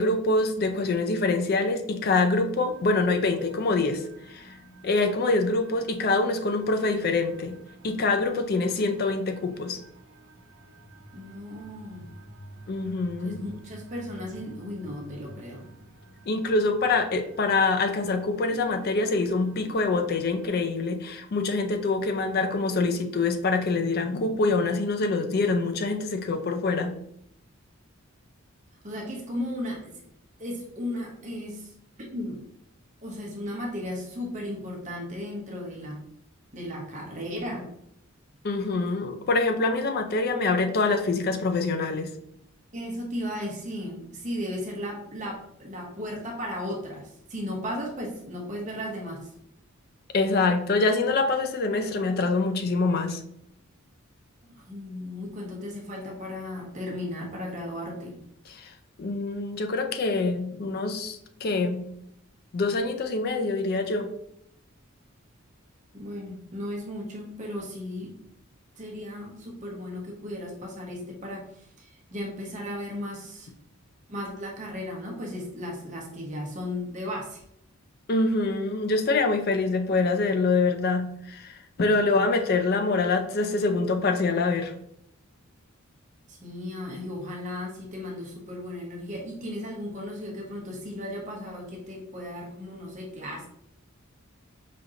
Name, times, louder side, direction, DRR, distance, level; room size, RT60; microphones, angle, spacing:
voice 1, 0.0-4.0 4.3-4.5 4.8-7.6 7.8-9.8 12.7-13.4 16.3-27.0 38.4-42.1 50.1-53.2 58.5-58.7 59.0-61.8 62.5-64.1 78.1-84.7, left 3 dB, 45° left, 7 dB, 0.4 m, -25 dB
sound 1, 2.7-20.5, right 1 dB, 70° right, 0.9 m, -50 dB
voice 2, 11.1-12.1 13.2-15.7 28.8-30.0 30.4-31.7 32.1-32.4 33.0-36.0 36.5-37.7 42.7-49.3 54.5-58.2 65.9-68.1 68.7-73.5 74.1-77.4 86.3-93.5, left 1 dB, 35° right, -2 dB, 0.8 m, -35 dB
5.1 x 2.8 x 2.5 m, 0.73 s
head